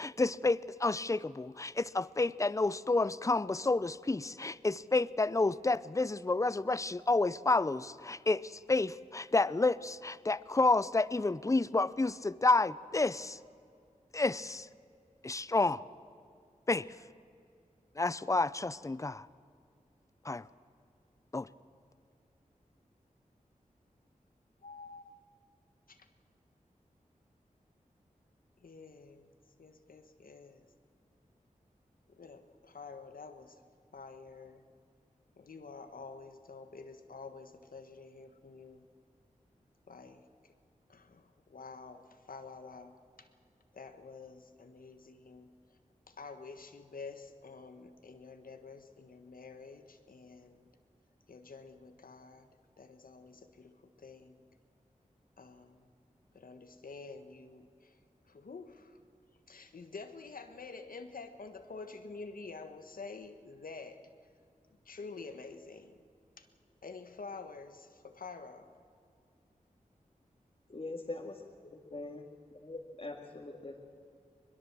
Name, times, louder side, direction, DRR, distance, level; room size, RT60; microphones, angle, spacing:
voice 1, 0.0-13.4 14.1-14.7 15.2-15.8 16.7-16.9 18.0-19.3 20.2-20.5 21.3-21.5, left 3 dB, 20° left, 18 dB, 0.6 m, -30 dB
voice 2, 24.6-25.1 25.9-26.1 28.6-30.7 32.1-33.6 33.9-34.6 35.4-38.9 39.9-40.5 40.9-43.3 43.7-45.8 46.1-50.7 51.3-52.5 52.8-54.5 55.4-55.9 56.3-58.0 58.2-59.0 59.5-64.0 64.8-66.0 66.4-66.5 66.8-68.7, left 4 dB, 80° left, 8 dB, 1.4 m, -49 dB
voice 3, 70.7-72.2 72.6-73.8, left 2 dB, 45° left, -1 dB, 2.0 m, -43 dB
21.5 x 21.0 x 7.5 m, 2.3 s
cardioid pair, 45°, 14 cm